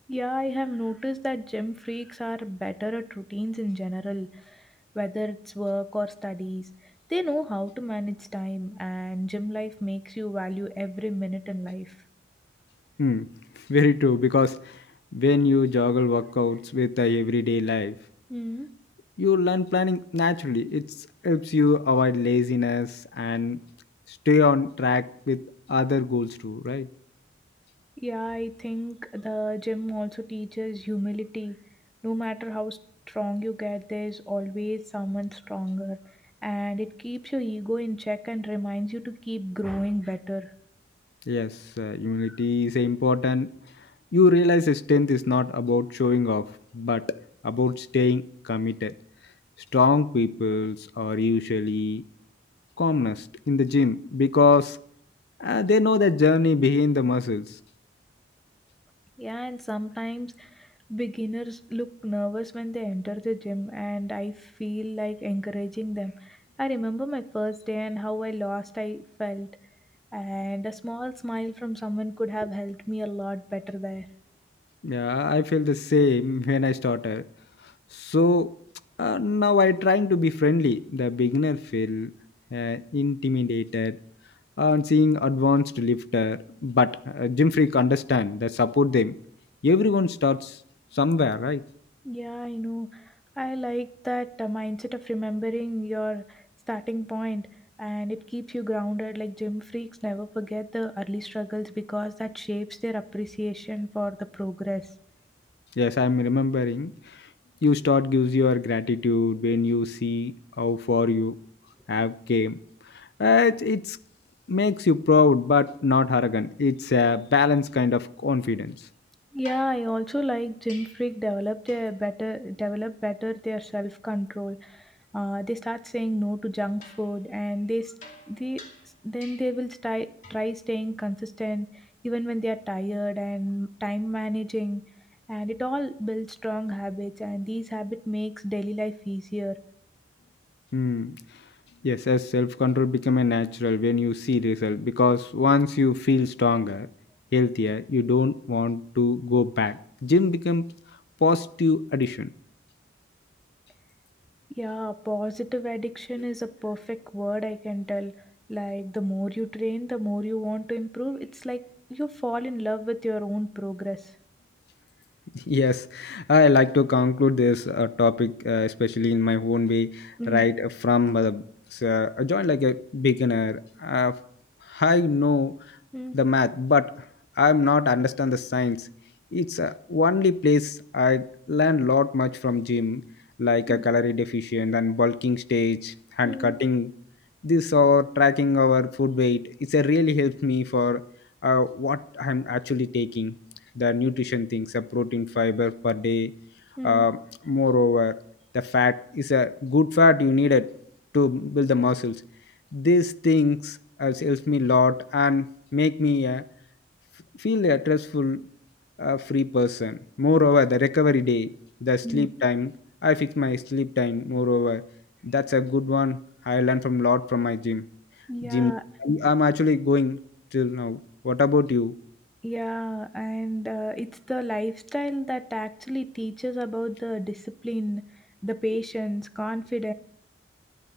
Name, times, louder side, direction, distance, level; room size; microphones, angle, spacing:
voice 1, 0.1-4.7 4.9-6.7 7.1-11.9 18.3-18.7 28.0-31.6 32.0-32.8 33.1-36.0 36.4-40.5 42.3-42.4 59.2-69.5 70.1-74.1 81.2-81.3 92.0-97.5 97.8-104.9 119.3-127.9 128.3-128.6 129.0-134.8 135.3-139.6 154.6-158.1 158.5-161.6 161.9-164.1 170.2-170.4 175.9-176.2 183.7-183.8 186.2-186.6 196.8-197.1 212.0-212.3 218.3-218.8 222.4-228.1 228.4-229.9, equal, ahead, 0.5 m, -31 dB
voice 2, 13.7-14.8 15.1-18.0 19.2-20.9 21.2-23.6 24.3-26.9 41.3-43.5 44.1-48.9 49.7-52.0 52.8-54.8 55.4-57.5 74.8-77.3 77.9-78.5 79.0-82.1 82.5-84.0 84.6-89.2 89.6-90.6 90.9-91.6 105.8-106.9 107.6-111.4 111.9-112.6 113.2-114.0 114.5-118.8 140.7-141.2 141.8-146.9 147.3-150.7 151.2-152.3 165.3-171.5 171.7-174.2 174.7-175.5 176.1-177.0 177.4-178.9 179.3-183.0 183.4-186.9 187.4-191.1 191.4-193.3 193.8-196.3 196.8-198.2 198.5-200.7 201.1-202.2 202.7-206.4 207.4-208.5 209.0-211.5 211.8-212.7 213.0-214.9 215.2-216.2 216.5-217.8 218.4-218.7 219.0-220.2 220.5-222.0, left 4 dB, 60° left, 0.5 m, -23 dB
sound 1, 119.4-121.2 121.7-122.1 126.8-129.7 130.2-130.6 132.6-132.7, left 2 dB, 40° left, 2.5 m, -48 dB
13.0 x 11.0 x 6.7 m
head